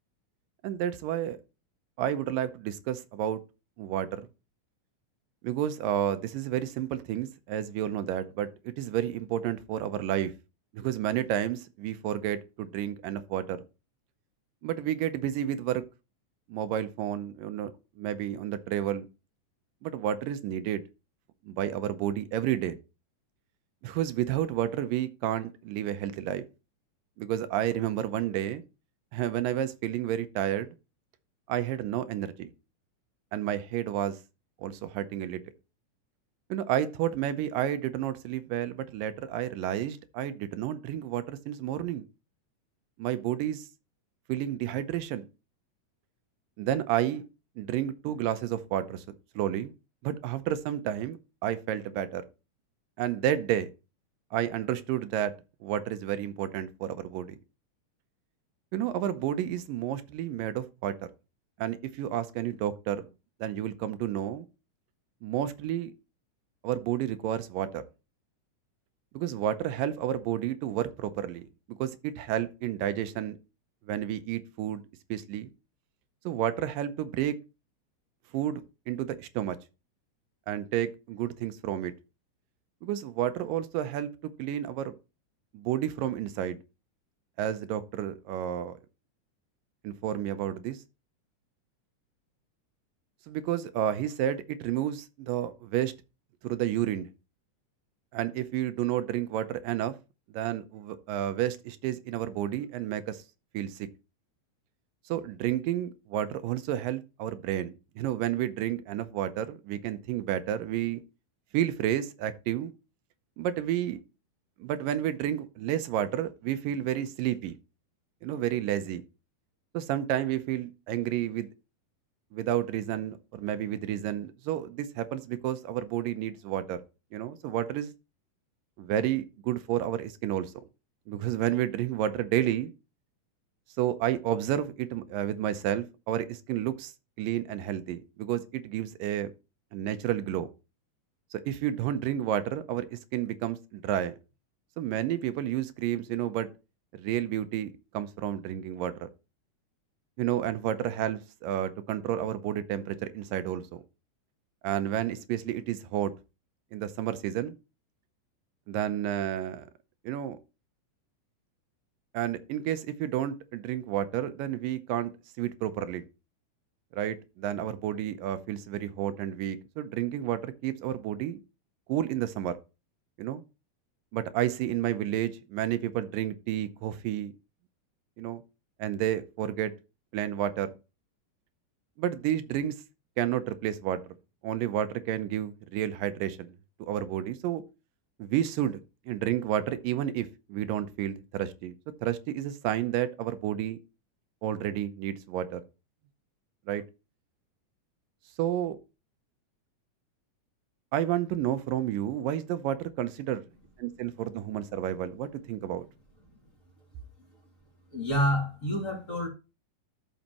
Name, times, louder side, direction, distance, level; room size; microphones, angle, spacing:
voice 1, 0.6-1.4 2.0-3.4 3.8-4.3 5.4-10.3 10.7-13.6 14.6-15.8 16.5-19.1 19.8-20.8 21.5-22.8 23.8-26.5 27.2-28.6 29.1-30.7 31.5-32.5 33.3-34.2 34.6-35.4 36.5-42.1 43.0-43.7 44.3-45.3 46.6-47.2 47.6-49.0 49.4-49.7 50.0-51.2 51.4-52.2 53.0-53.7 54.3-57.4 58.7-61.1 61.6-63.0 63.4-64.5 65.2-65.9 66.6-67.8 69.1-73.4 73.9-74.8 75.1-75.5 76.3-77.4 78.3-79.6 80.5-81.9 82.8-84.9 85.5-86.6 87.4-88.8 89.8-90.8 93.3-95.9 96.4-97.1 98.1-100.0 100.3-103.2 103.5-103.9 105.1-111.0 111.5-112.7 113.4-114.0 114.6-117.5 118.2-119.0 119.7-121.5 122.3-126.8 127.1-127.9 128.8-130.5 131.1-132.7 133.8-136.9 137.2-139.3 139.7-140.5 141.3-144.2 144.8-146.5 146.9-149.1 150.2-153.8 154.6-156.1 156.7-157.5 158.7-159.7 160.0-160.4 162.1-165.1 165.4-166.0 166.9-171.4 171.9-172.5 173.2-173.4 174.1-177.3 178.2-178.4 178.8-179.7 180.1-180.7 182.0-182.8 183.2-184.1 184.4-187.6 188.2-188.8 189.1-191.7 192.0-193.8 194.4-195.6 196.7-196.8 198.4-198.8 200.9-203.5 203.8-205.9, right 11 dB, 90° right, 2.5 m, -31 dB
voice 2, 207.9-209.3, equal, 25° left, 2.5 m, -28 dB
12.5 x 6.5 x 3.0 m
omnidirectional pair, 3.8 m